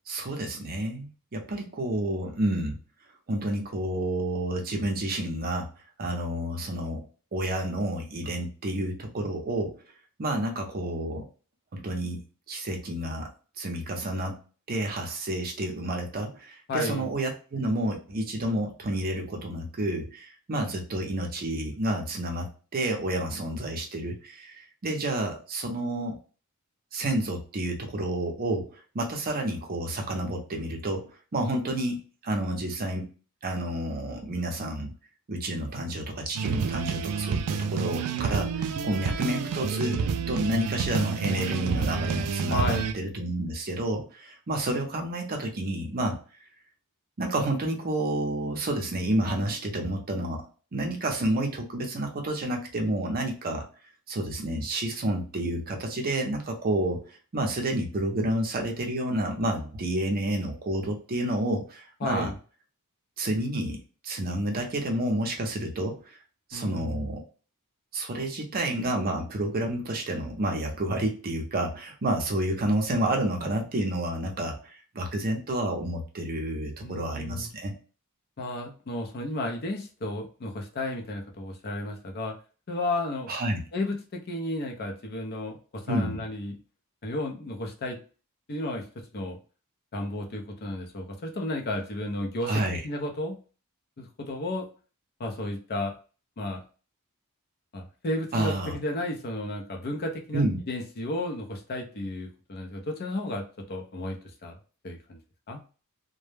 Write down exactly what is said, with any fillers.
そうですね。やっぱりこう、うん、ほんとにこう、自分自身が、あの、その、親の遺伝っていうところを、まあ、なんかこう、ほんとに奇跡が積み重なって発生して生まれた。で、そのはい。親っていうのも一度も途切れることなく、まあ、ずっと命が繋がって親が存在してる。で、じゃあ、その先祖っていうところを、またさらにこう遡ってみると、まあ、ほんとにあの、実際、あの、皆さん、宇宙の誕生とか地球の誕生とかそういったところから、こう脈々とずっと何かしらのエネルギーの流れが繋がってはい。ると思うんですけど、ま、それを考えた時に、まあ、なんかほんとにこう、そうですね、今話してて思ったのは、何かすごい特別なことじゃなくても、何かそうですね、子孫っていう形で、なんかこう、まあ、すでにプログラムされてるような、まあ、ディーエヌエー のコードっていうのを、はい。まあ、次に繋ぐだけでも、もしかすると、そうん。の、それ自体が、まあ、プログラムとしての、まあ、役割っていうか、まあ、そういう可能性もあるのかなっていうのは、なんか、漠然とは思ってるところはありまうん。すね。まあ、あの、その今遺伝子と残したいみたいなことをおっしゃられましたが、それはあの、はい。生物的に何か自分のお子さんうん。なりなりを残したいっていうのが一つの願望ということなんでしょうか？それとも何か自分の業績はい。的なこと、ことを、まあ、そういった、まあ、まあ、生物学的ああ、ではない、そのなんか文化的な遺うん。伝子を残したいっていうことなんですが、どちらの方がちょっと思いとした強い感じですか？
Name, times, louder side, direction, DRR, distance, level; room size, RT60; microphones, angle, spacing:
voice 1, 0.1-2.8 3.3-5.7 6.0-7.0 7.3-9.8 10.2-11.3 11.7-12.2 12.5-13.3 13.6-14.4 14.7-26.2 26.9-33.1 33.4-34.9 35.3-46.2 47.2-53.7 54.1-62.3 63.2-66.2 66.5-67.2 67.9-77.7 83.3-83.6 85.9-86.2 92.4-92.8 98.3-98.7 100.3-100.6, right 1 dB, 40° right, 2 dB, 0.6 m, -30 dB
voice 2, 16.7-17.0 42.5-43.0 62.0-62.3 66.5-67.0 76.8-77.5 78.4-82.3 82.7-83.3 83.7-85.6 85.9-86.5 87.0-88.0 88.5-88.8 89.1-89.4 89.9-93.4 94.0-94.6 95.2-95.9 96.4-96.6 97.7-103.4 103.7-104.2 104.4-104.6 104.8-105.2 105.5-105.6, left 1 dB, 45° left, 2 dB, 0.5 m, -33 dB
sound 1, 36.3-42.9, right 6 dB, 90° right, 0.3 m, -29 dB
2.2 x 2.0 x 3.1 m, 0.36 s
head